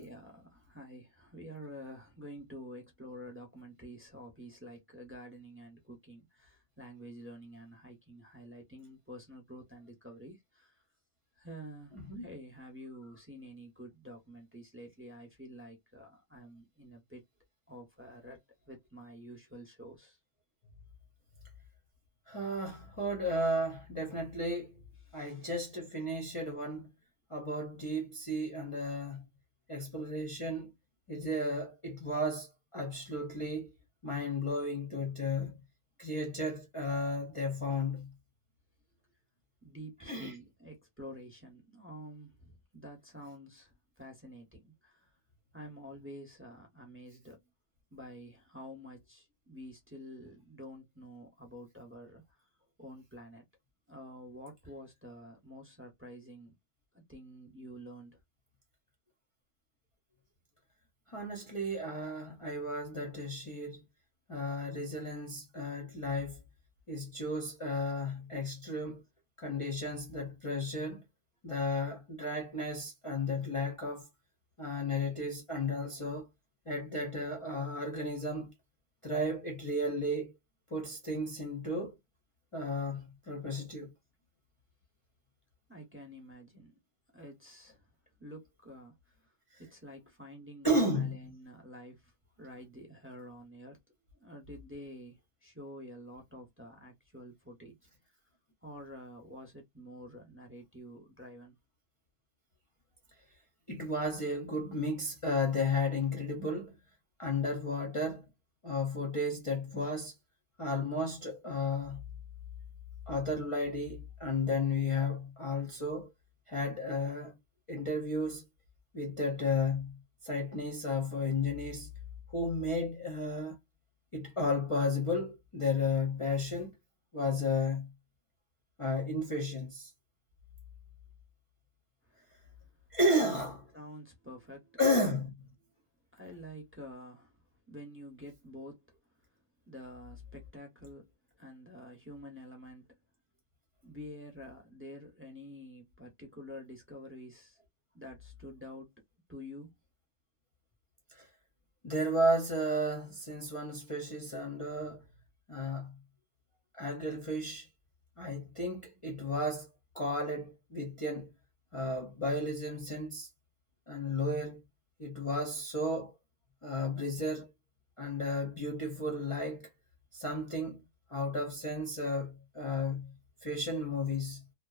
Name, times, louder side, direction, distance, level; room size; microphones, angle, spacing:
voice 1, 0.0-10.8 11.4-17.2 17.7-18.4 18.6-20.2 25.1-25.5 39.6-45.0 45.5-47.4 47.9-52.5 52.8-53.4 53.9-56.5 56.9-58.2 85.7-86.7 87.1-87.9 88.2-89.2 89.6-92.1 92.4-93.8 94.2-97.8 98.6-101.5 132.0-132.5 133.1-133.4 133.7-134.8 136.1-138.8 139.7-141.1 141.4-143.0 143.8-147.6 147.9-148.9 149.3-149.8, equal, 10° right, 0.7 m, -49 dB
voice 2, 22.3-24.8 25.1-26.9 27.3-29.2 29.7-30.7 31.1-33.7 34.0-35.6 36.0-38.1 40.0-40.3 61.1-63.8 64.3-66.4 66.9-69.0 69.4-71.0 71.4-74.1 74.6-76.3 76.7-78.5 79.0-80.3 80.7-81.9 82.5-83.9 90.6-91.2 103.7-106.8 107.2-108.2 108.6-110.1 110.6-112.0 113.1-116.1 116.5-117.3 117.7-118.4 118.9-121.9 122.3-123.6 124.1-126.7 127.1-127.9 128.8-129.9 132.9-133.6 134.8-135.3 151.1-151.3 151.8-155.0 155.5-156.0 156.7-157.7 158.2-159.7 159.9-161.3 161.7-163.3 163.9-164.6 165.0-166.1 166.6-167.5 168.0-169.7 170.1-170.8 171.1-173.1 173.4-174.4, left 1 dB, 35° left, 0.6 m, -33 dB
2.7 x 2.1 x 2.3 m
omnidirectional pair, 1.2 m